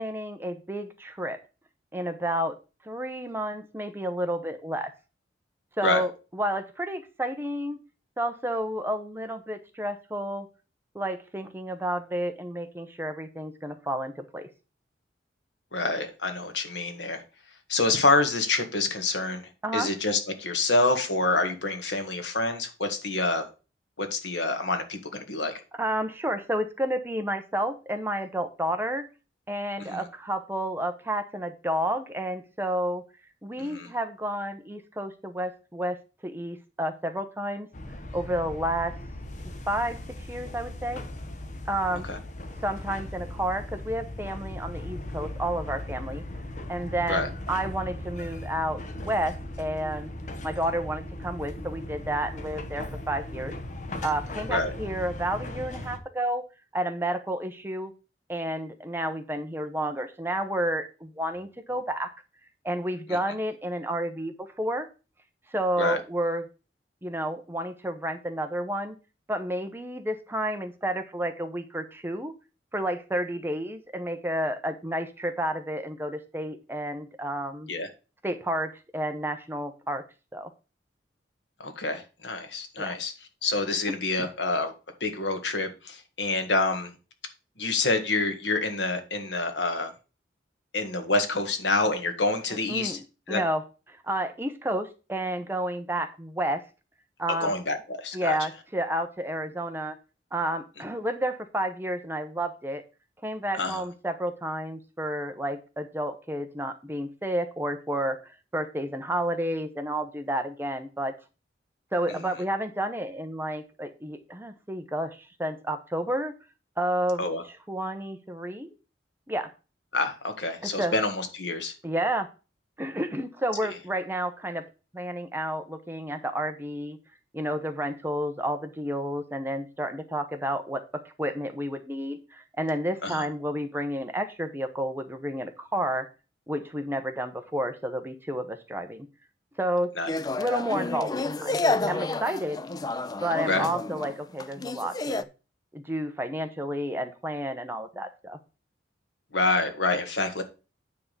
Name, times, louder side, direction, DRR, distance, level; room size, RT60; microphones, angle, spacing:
voice 1, 0.0-1.4 1.9-2.5 2.8-4.9 5.8-7.8 8.2-10.5 10.9-14.5 19.6-19.9 25.8-29.1 29.5-33.0 33.4-36.0 36.2-37.7 38.1-39.0 39.7-40.0 40.3-41.0 41.7-42.1 42.6-46.2 46.7-48.8 49.1-50.1 50.4-53.5 54.0-56.4 56.7-57.9 58.3-62.1 62.6-64.9 65.5-66.4 67.0-69.0 69.3-72.3 72.7-77.7 78.2-80.0 80.3-80.5 82.8-83.0 84.2-84.3 92.7-93.0 93.3-93.6 94.0-96.6 97.2-97.6 98.1-100.0 100.3-102.8 103.2-111.1 111.9-116.3 116.8-117.2 117.7-118.7 119.3-119.5 120.6-120.9 121.8-122.3 122.8-124.6 124.9-127.0 127.3-136.1 136.5-139.1 139.6-139.9 140.4-141.1 141.4-142.6 143.2-145.3 145.7-148.4, right 1 dB, 10° right, 8 dB, 0.8 m, -30 dB
voice 2, 15.7-17.2 17.7-19.4 19.7-23.4 24.0-25.5 29.8-30.0 33.6-33.9 42.0-42.2 47.1-47.3 54.5-54.7 63.1-63.2 65.8-66.0 77.7-77.9 81.6-83.1 83.4-84.7 85.0-86.9 87.6-89.9 90.7-93.0 93.3-93.4 97.4-98.4 103.6-103.8 117.2-117.4 119.9-121.7 123.6-123.8 133.0-133.2 139.9-140.1 143.5-143.7 149.3-150.4, left 3 dB, 80° left, 6 dB, 1.7 m, -27 dB
sound 1, 37.7-56.0, left 1 dB, 45° left, 1.1 m, -38 dB
sound 2, 140.1-145.2, left 2 dB, 20° left, 0.3 m, -30 dB
9.5 x 3.7 x 6.7 m, 0.32 s
head